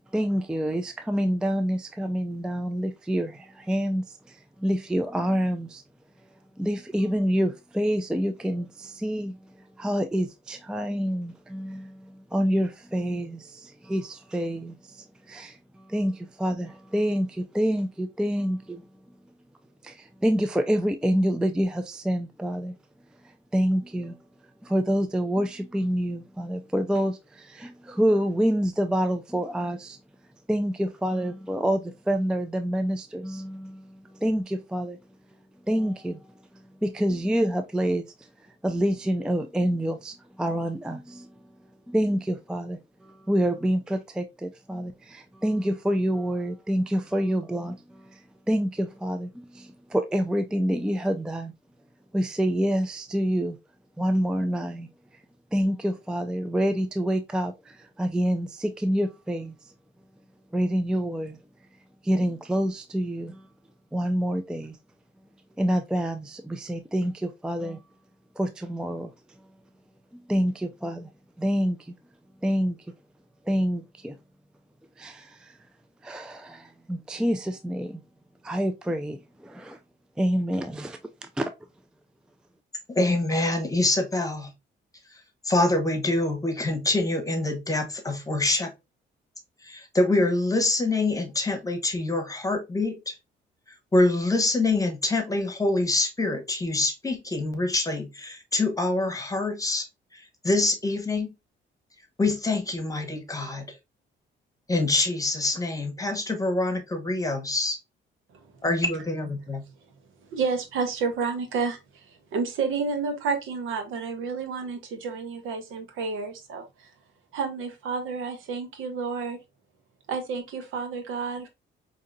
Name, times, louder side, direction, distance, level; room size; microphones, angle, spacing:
voice 1, 0.1-5.8 6.6-9.4 9.8-18.8 19.8-22.7 23.5-24.2 24.6-30.0 30.5-35.0 35.7-36.2 36.8-38.3 38.6-41.3 41.9-51.5 52.1-53.6 54.0-54.9 55.5-59.7 60.5-61.4 62.0-63.5 63.9-64.8 65.6-67.8 68.4-69.1 70.1-71.1 71.4-71.9 72.4-72.8 73.5-74.2 75.0-75.6 76.0-78.0 78.4-79.8 80.2-81.0 81.4-81.5, equal, 5° right, 0.3 m, -27 dB
voice 2, 82.9-84.5 85.4-88.7 89.6-93.1 93.9-99.9 100.4-101.3 102.2-103.7 104.7-107.8 108.6-109.6, left 2 dB, 15° left, 1.1 m, -25 dB
voice 3, 110.3-116.9 117.3-119.4 120.1-121.5, right 5 dB, 90° right, 1.0 m, -30 dB
4.8 x 2.7 x 2.6 m
cardioid pair, 90°, 20 cm